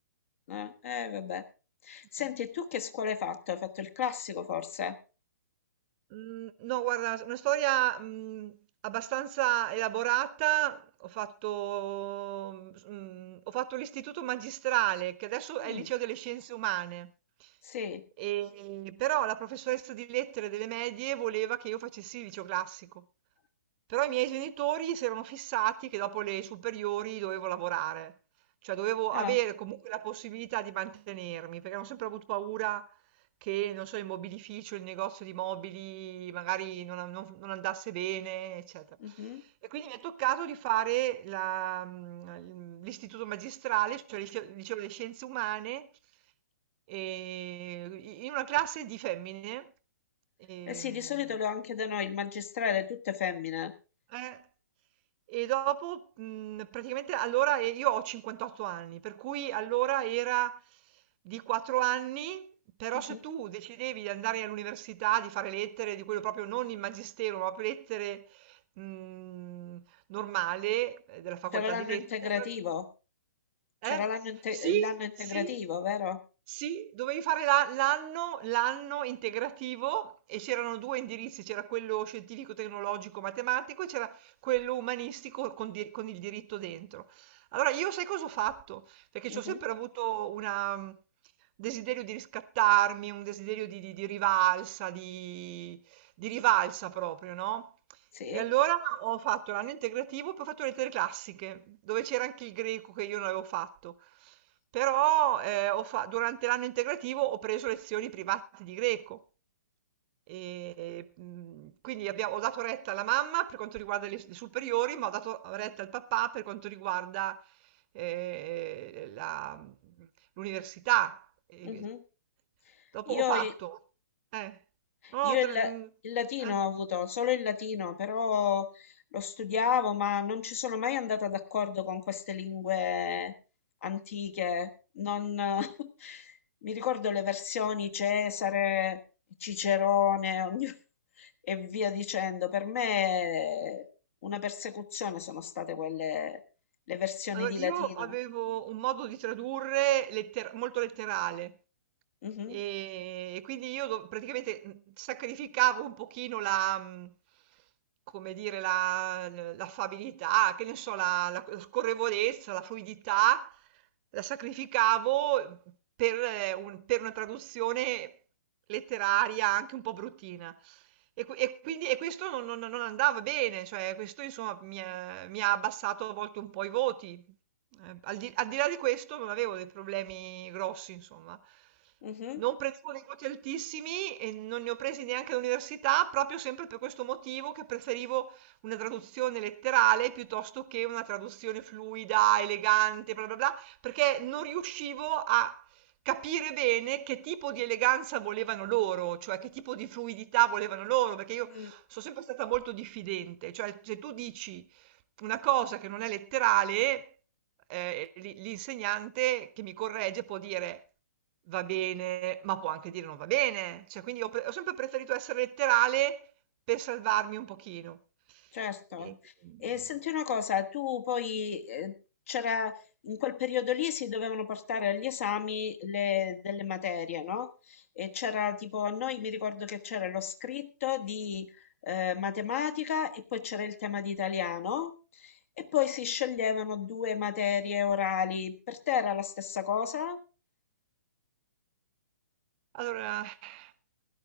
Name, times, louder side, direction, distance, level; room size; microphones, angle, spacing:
voice 1, 0.5-1.4 1.8-5.0 15.6-15.9 17.6-18.0 29.1-29.4 39.0-39.4 50.7-53.7 62.9-63.2 71.5-72.9 73.8-76.2 89.3-89.6 98.1-98.5 121.6-122.0 123.1-123.5 125.0-125.7 126.0-133.3 133.8-139.0 139.4-140.8 141.2-143.9 144.2-146.4 146.9-148.2 152.2-152.6 182.0-182.4 201.5-201.7 218.5-219.1 219.6-221.9 222.3-222.8 223.0-231.5 231.8-240.2, left 8 dB, 45° left, 1.4 m, -32 dB
voice 2, 6.1-8.6 8.8-17.1 17.4-17.5 18.2-23.0 23.9-28.1 28.6-32.9 33.4-38.9 39.2-39.3 39.7-45.9 46.9-49.7 50.5-51.3 54.1-54.4 55.3-60.6 61.2-62.5 62.8-69.8 70.1-72.4 73.8-74.0 74.5-75.0 75.3-75.5 76.5-91.0 91.6-97.7 98.3-103.9 104.2-104.3 104.7-109.2 110.3-117.4 117.9-120.1 120.4-121.3 121.5-121.9 122.9-123.8 124.3-124.6 125.1-125.9 126.4-126.6 147.3-151.6 152.5-157.1 158.1-163.6 164.1-165.6 166.0-168.2 168.7-170.8 171.2-177.2 177.7-181.4 182.4-195.6 196.1-204.7 205.2-207.1 207.7-210.8 211.5-216.3 216.7-218.0 219.0-219.2 219.4-219.7 242.7-243.7, right 16 dB, 30° right, 0.9 m, -32 dB
16.5 x 11.5 x 3.5 m
figure-of-eight pair, 120°, 10 cm